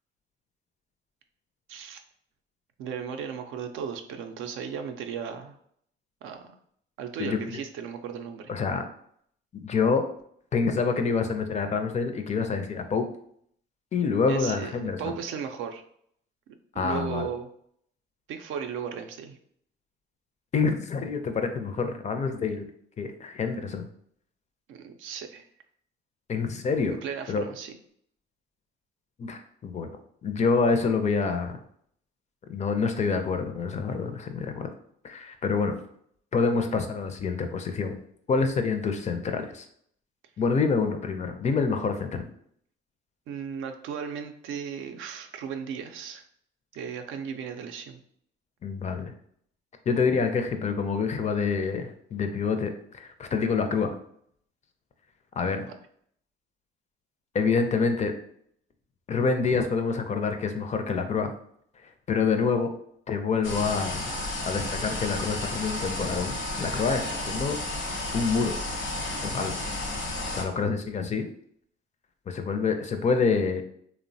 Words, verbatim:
De memoria no me acuerdo de todos, pero entonces ahí ya metería a- al tuyo, al Yo- que dijiste, no me acuerdo el nombre. o sea, yo pensaba que no ibas a meter a Ramsdale y que ibas a decir a Pope y luego a Ese, Henderson. Pope es el mejor. Ah, vale. Luego Pickford y luego Ramsdale. ¿En serio te parece mejor Ramsdale que Henderson? Mm, Sí, ¿En en serio? plena forma, Pero sí. bueno, yo a eso lo voy a... No, no estoy de acuerdo con eso, la verdad, no estoy muy de acuerdo. Pero bueno, podemos pasar a la siguiente posición. ¿Cuáles serían tus centrales? Bueno, dime uno primero. Dime el mejor central. Mm, Actualmente, uf, Rubén Díaz. Que Akanji viene de lesión. Vale. Yo te diría Keje, pero como Keje va de, de pivote, pues te digo la crua. A ver, Vale. evidentemente, Rubén Díaz podemos acordar que es mejor que la crua, pero de nuevo te vuelvo a, a destacar que la crua está haciendo un temporadón. La crua está haciendo un muro total. O sea, lo creo que sigue así, pues se vuelve, se puede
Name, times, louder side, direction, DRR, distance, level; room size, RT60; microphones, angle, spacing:
voice 1, 1.7-2.0 2.8-5.6 6.2-6.5 7.0-8.5 14.3-15.8 16.7-17.5 18.3-19.4 24.7-25.5 26.9-27.7 43.3-46.2 46.7-48.0 55.6-55.7, right 7 dB, 85° right, 6 dB, 0.4 m, -36 dB
voice 2, 7.2-7.6 8.5-8.9 9.5-10.0 10.5-13.1 13.9-15.1 16.8-17.3 20.5-22.7 23.0-23.9 26.3-27.0 27.3-27.5 29.2-30.0 30.2-31.6 32.5-34.7 35.0-35.8 36.3-38.0 38.3-39.7 40.4-42.2 48.6-49.1 49.9-54.0 55.4-55.7 57.3-58.1 59.1-61.3 61.8-62.7 63.1-64.1 64.4-67.9 68.1-68.6 69.2-69.6 70.3-71.3 72.3-73.6, left 5 dB, 35° left, 7 dB, 0.4 m, -27 dB
sound 1, 63.4-70.4, left 2 dB, 75° left, 0.7 m, -32 dB
2.9 x 2.0 x 2.6 m, 0.67 s
cardioid pair, 90°, 20 cm